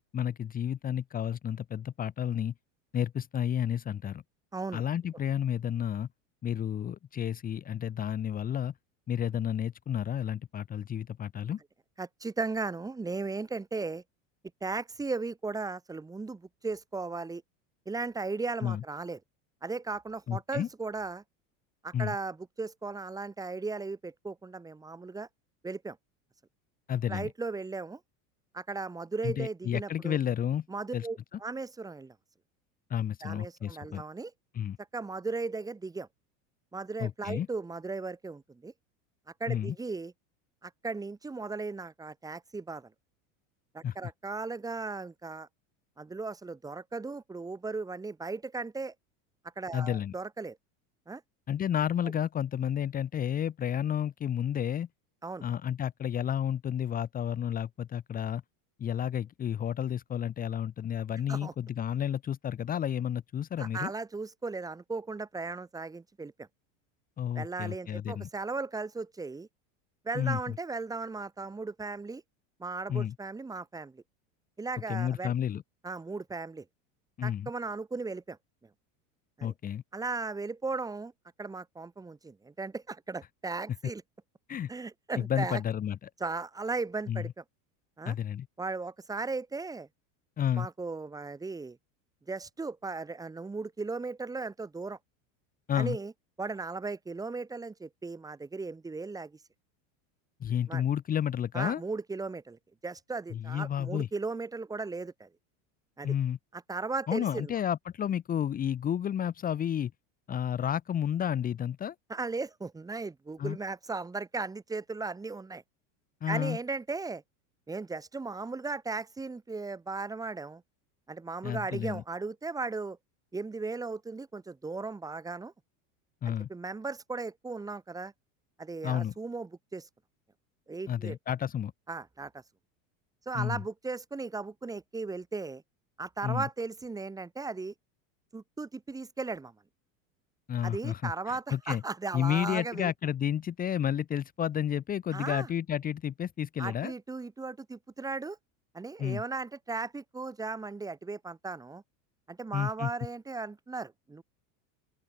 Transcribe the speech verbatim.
మనకి జీవితానికి కావాల్సినంత పెద్ద పాఠాలని నేర్పిస్తాయి అనేసంటారు. అవును. అలాంటి ప్రయాణం ఏదన్నా మీరు చేసి అంటే దాని వల్ల మీరేదన్నా నేర్చుకున్నారా? ఎలాంటి పాఠాలు, జీవిత పాఠాలు? అంటే ఖచ్చితంగాను. మేమేంటంటే, ఈ టాక్సీ అవి కూడా అసలు ముందు బుక్ చేసుకోవాలి. ఇలాంటి ఐడియాలు ఆ! మాకు రాలేదు. అదే కాకుండా ఓకే. హోటల్స్ కూడా అక్కడ హ్మ్. బుక్ చేసుకోవాలని అలాంటి ఐడియాలేవి పెట్టుకోకుండా మేము మామూలుగా వెళ్ళిపోయాం అసలు. అదేలెండి. ఫ్లైట్‌లో వెళ్ళాము. అక్కడ అంటే మదురైలో ఎక్కడికి దిగినప్పుడు వెళ్లారు? మదురై తెలుసుకోవచ్చా? రామేశ్వరం వెళ్ళాం అసలు. రామేశ్వరం. ఓకే. రామేశ్వరం సూపర్. వెళ్దామని హ్మ్. చక్కగా మదురై దగ్గర దిగాం. మదురై ఓకే. ఫ్లైటు మదురై వరకే ఉంటుంది. అక్కడ హ్మ్. దిగి, అక్కడి నుంచి మొదలైంది నాకు ఆ టాక్సీ బాధలు. రకరకాలుగా ఇంకా అందులో అసలు దొరకదు. ఇప్పుడు ఊబర్ ఇవన్నీ బయట కంటే అక్కడ అదేలెండి. దొరకలేదు. ఆ! అంటే నార్మల్‌గా కొంతమందేంటంటే ప్రయాణంకి ముందే అవును. ఆహ్, అంటే అక్కడ ఎలా ఉంటుంది వాతావరణం, లేకపోతే అక్కడ ఎలాగ ఈ హోటల్ తీసుకోవాలంటే ఎలా ఉంటుంది? అవన్నీ అవును. కొద్దిగా ఆన్‌లైన్‌లో చూస్తారు కదా! అలా ఏమన్నా చూసారా అ మీరు? అలా చూసుకోలేదు. అనుకోకుండా ప్రయాణం సాగించి వెళ్ళిపోయాం. ఓకే. వెళ్ళాలి ఓకే. అని చెప్పి ఒక అదేనండి. సెలవులు కలిసొచ్చాయి. వెళ్దాం హుహు. అంటే వెళ్దామని మా తమ్ముడు ఫ్యామిలీ, మా హ్మ్. ఆడపడుచు ఫ్యామిలీ, మా ఫ్యామిలీ. ఇలాగా ఓకే. మూడు వెన్ ఫ్యామిలీలు. ఆ! మూడు ఫ్యామిలీలు. హ్మ్. టక్కుమని అనుకుని వెళ్ళిపోయాం మేము. అది. ఓకే. అలా వెళ్ళిపోవడం అక్కడ మాకు కొంప ముంచింది. ఏంటంటే అక్కడ టాక్సీలు ఇబ్బంది టాక్సీ పడ్డారన్నమాట. చాలా ఇబ్బంది హ్మ్. పడిపోయాం. ఆ! అదేనండి. వాడు ఒకసారయితే ఆ! మాకు అది జస్ట్ ప రె మూడు కిలోమీటర్లో ఎంతో దూరం ఆ! అని వాడు నలభై కిలోమీటర్లని చెప్పి మా దగ్గర ఎనిమిది వేలు లాగేసాడు. ఏంటి వాడు. మూడు ఆ! కిలోమీటర్లకా? మూడు కిలోమీటర్లకి. జస్ట్ అది అయ్య చాలా మూడు బాబోయ్! కిలోమీటర్లు కూడా లేదుటది. అది. అది హ్మ్. ఆ తర్వాత అవును. తెలిసింది అంటే మాకు. అప్పట్లో మీకు ఈ గూగుల్ మ్యాప్స్ అవి ఆహ్, రాకముందా అండి ఇదంతా? ఆ! లేదు ఉన్నాయి. ఆ! గూగుల్ మ్యాప్స్ అందరికీ అన్ని చేతుల్లో అన్నీ ఉన్నాయి. ఆ! కానీ ఏంటంటే, మేము జస్ట్ మామూలుగా టాక్సీని పే బేరమాడాం. అంటే మామూలుగా అడిగాం. అదేలెండి. అడిగితే వాడు ఎనిమిది వేలు అవుతుంది. కొంచెం దూరం బాగాను ఆ! అని చెప్పి మెంబర్స్ కూడా ఎక్కువ ఉన్నాం కదా! అది ఆ అవును. సూమో బుక్ చేసుకున్నాం. ఎనిమిది అదే సీటర్. టాటా సుమో. ఆ! టాటా సుమో. సో, అలా హ్మ్. బుక్ చేసుకొని గబుక్కున ఎక్కి వెళ్తే, ఆ హ్మ్. తర్వాత తెలిసిందేంటంటే, అది చుట్టూ తిప్పి తీసుకెళ్ళాడు మమ్మల్ని. అది ఆహాహా! తర్వాత ఓకే. అది అలాగా ఇమ్మీడియేట్‌గా అక్కడ వెళ్ళిపోయింది. దించితే మళ్ళీ తెలిసిపోద్దని జెప్పి కొద్దిగా ఆ! అటు ఇటు, అటు ఇటు తిప్పేసి తీసుకెళ్ళాడా? అటు ఇటు, ఇటు అటు తిప్పుతున్నాడు. అని హ్మ్. ఏమన్నా అంటే ట్రాఫిక్కు జామ్ అండి అటువైపు అంతాను. అంటే మా హుహు. వారేంటి అంటున్నారు.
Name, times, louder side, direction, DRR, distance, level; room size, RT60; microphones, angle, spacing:
voice 1, 0.0-2.5 2.9-4.2 4.7-6.1 6.4-8.7 9.1-11.6 18.6-18.8 20.3-20.7 21.9-22.1 26.9-27.3 29.2-30.6 30.9-31.1 31.3-31.4 32.9-34.0 34.5-34.8 37.0-37.5 39.5-39.8 43.8-44.0 49.7-50.1 51.5-54.9 55.4-58.4 58.8-63.9 67.2-68.3 70.2-70.4 72.9-73.1 74.9-75.6 77.2-77.5 79.4-79.8 84.5-84.7 85.1-86.0 87.1-87.3 88.1-88.5 90.4-90.7 95.7-96.0 100.4-101.8 103.3-104.1 106.0-106.4 107.1-109.9 110.3-112.0 113.4-113.6 116.2-116.6 121.4-122.0 126.2-126.5 128.8-129.1 130.9-131.7 133.3-133.6 136.2-136.4 140.5-141.8 142.1-146.9 149.0-149.2 152.5-152.9, left 9 dB, 20° left, 2.0 m, -31 dB
voice 2, 4.5-4.8 12.0-14.0 14.6-17.4 17.9-19.2 19.6-21.2 21.8-25.3 25.6-26.0 27.1-28.0 28.5-30.2 30.7-32.2 33.2-34.3 34.9-36.1 36.7-38.7 39.4-40.1 40.6-42.9 43.7-45.5 46.0-48.9 49.6-50.6 51.1-51.2 55.2-55.4 61.3-61.5 63.6-66.5 67.4-69.5 70.1-72.2 72.6-74.0 74.6-75.3 75.8-76.7 77.2-78.4 79.4-79.5 79.9-81.1 81.4-84.0 84.7-85.6 86.2-87.4 88.0-88.2 88.6-89.9 90.6-91.8 92.3-95.0 95.7-96.1 96.4-99.4 100.7-100.8 101.5-105.3 106.0-106.1 106.5-107.6 112.1-115.6 116.3-117.2 117.7-120.6 121.1-123.0 123.3-125.5 126.3-128.1 128.6-129.9 130.7-131.2 131.9-132.3 133.3-135.6 136.0-137.7 138.3-139.5 140.6-142.9 145.1-145.5 146.6-148.4 148.7-151.8 152.3-154.2, right 3 dB, 10° right, 3.4 m, -36 dB
open air
supercardioid pair, 165°, 38 cm